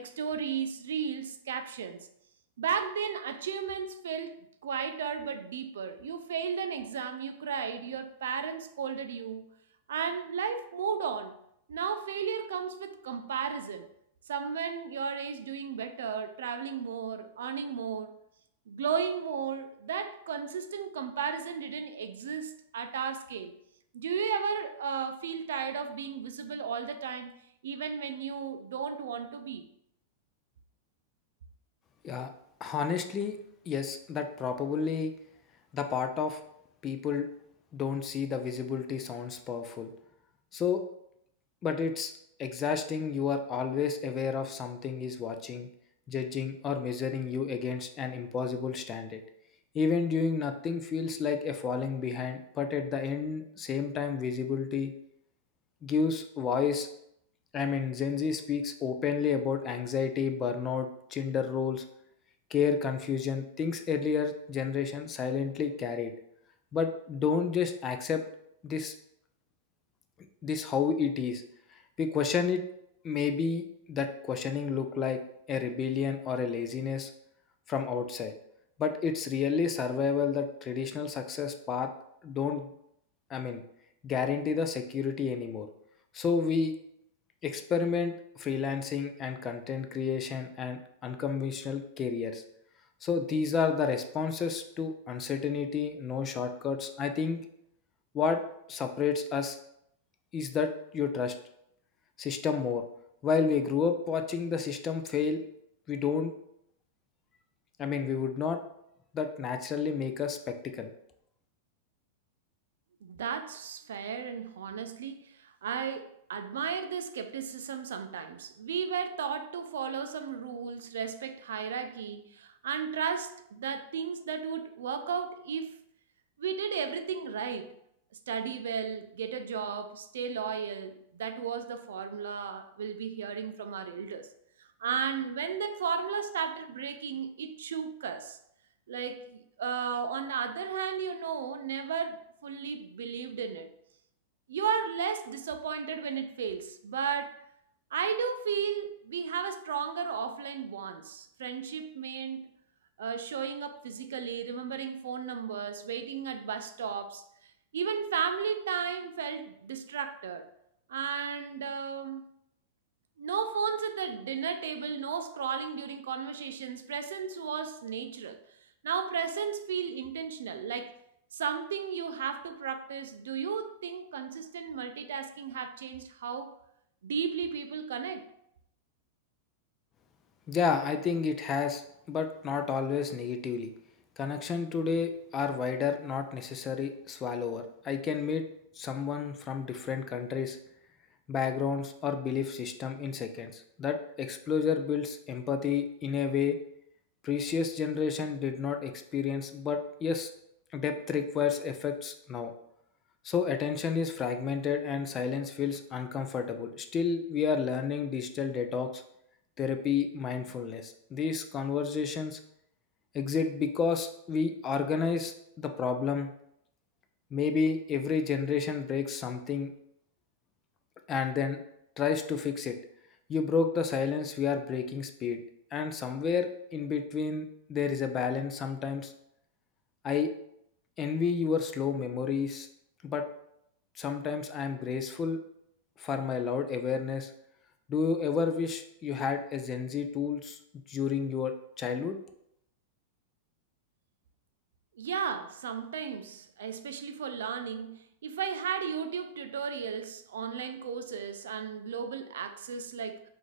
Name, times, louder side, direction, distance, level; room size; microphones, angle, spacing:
voice 1, 0.0-2.1 2.6-9.5 9.9-11.3 11.7-13.9 14.3-18.1 18.7-23.5 23.9-27.3 27.6-29.7 113.0-125.8 126.4-127.7 128.3-134.3 134.6-138.4 138.9-143.7 144.5-147.4 147.9-152.5 153.0-160.4 160.9-162.2 163.2-168.4 168.8-171.0 171.3-176.6 177.0-178.3 244.9-253.2, right 7 dB, 90° right, 0.3 m, -34 dB
voice 2, 32.6-33.4 33.7-35.1 35.7-36.4 36.8-37.3 37.7-39.9 40.5-40.8 41.6-42.1 42.4-45.7 46.1-49.2 49.7-54.9 55.8-56.9 57.5-61.8 62.5-66.1 66.7-68.2 68.6-68.9 70.4-71.4 72.0-72.6 73.0-75.2 75.5-77.1 77.7-78.3 78.8-81.9 82.2-82.7 83.3-83.6 84.0-85.7 86.1-86.7 87.4-92.4 93.0-97.4 98.1-98.4 98.7-99.6 100.3-101.3 102.2-102.8 103.2-105.4 105.9-106.3 107.8-108.6 109.1-110.9 180.5-181.8 182.1-183.7 184.2-188.4 188.8-190.6 191.3-196.6 197.2-200.3 200.7-202.5 203.2-209.0 209.6-212.4 213.1-216.3 217.3-219.7 221.1-221.6 222.0-222.8 223.3-225.4 225.7-229.1 230.0-230.3 231.0-232.7 233.0-233.2 234.0-235.4 236.0-237.3 237.9-240.6 240.9-242.2, left 6 dB, 25° left, 0.4 m, -31 dB
3.9 x 2.5 x 3.2 m
supercardioid pair, 140°, 0 cm